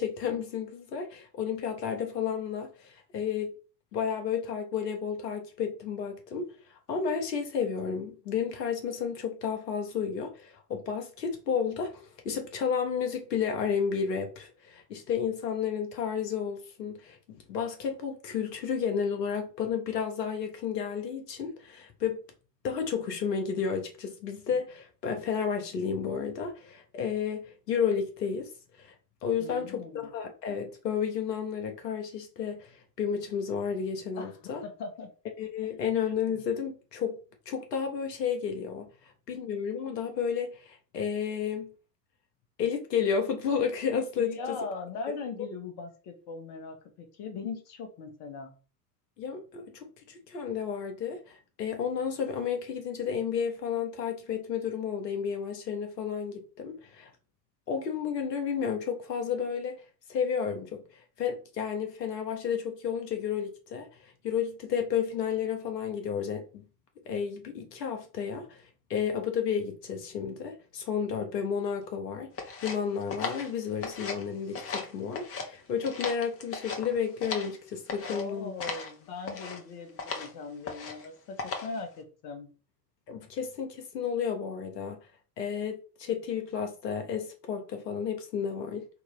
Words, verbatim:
Gerçekten bizim kızlar. Olimpiyatlarda falan da e, bayağı böyle takip, voleybol takip ettim, baktım. Ama ben şeyi seviyorum. Benim tarzıma sanırım çok daha fazla uyuyor. O basketbolda işte çalan müzik bile R and B, rap. İşte insanların tarzı olsun. Basketbol kültürü genel olarak bana biraz daha yakın geldiği için ve daha çok hoşuma gidiyor açıkçası. Bizde, ben Fenerbahçeliyim bu arada. Ee, Euroleague'deyiz. O yüzden çok daha, evet, böyle Yunanlara karşı işte bir maçımız vardı geçen hafta. Ee, en önden izledim. Çok çok daha böyle şey geliyor. Bilmiyorum ama daha böyle ee, elit geliyor futbola kıyasla açıkçası. Ya nereden geliyor bu basketbol merakı peki? Benim hiç yok mesela. Ya çok küçükken de vardı. Ee, ondan sonra bir Amerika'ya gidince de N B A falan takip etme durumu oldu. N B A maçlarına falan gittim. O gün bugündür bilmiyorum, çok fazla böyle seviyorum çok. Fe, yani Fenerbahçe'de çok iyi olunca Euroleague'de. Euroleague'de de hep böyle finallere falan gidiyoruz. E, e, bir iki haftaya e, Abu Dhabi'ye gideceğiz şimdi. Son dört, böyle Monaco var, Yunanlar var ve biz varız. Yunanların da iki takımı var. Böyle çok meraklı bir şekilde bekliyorum açıkçası. Bakalım. Oo, ben de izleyebileceğim diye. Nasıl, çok merak ettim. Kesin kesin oluyor bu arada. Ee, şey, T V Plus'ta, Esport'ta falan hepsinde var.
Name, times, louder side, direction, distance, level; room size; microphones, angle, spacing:
voice 1, 0.0-3.5 3.9-6.5 6.9-22.2 22.6-28.5 28.8-28.9 29.2-32.7 33.0-34.6 35.4-37.2 37.5-38.9 39.3-41.7 42.6-44.3 49.2-57.1 57.7-59.8 60.1-60.8 61.2-66.6 67.1-68.6 68.9-72.3 72.6-78.5 83.1-85.0 85.4-88.9, left 7 dB, 80° left, 1.4 m, -32 dB
voice 2, 29.4-30.1 34.2-35.1 44.2-48.5 78.1-82.5, left 4 dB, 55° left, 1.7 m, -40 dB
sound 1, 72.4-74.3 74.5-75.5 75.8-77.6 77.9-78.2 78.6-78.9 79.2-79.6 80.0-80.3 80.6-81.1 81.4-81.8, left 4 dB, 30° left, 1.3 m, -37 dB
3.8 x 2.8 x 4.8 m
hypercardioid pair, 80°, 48 cm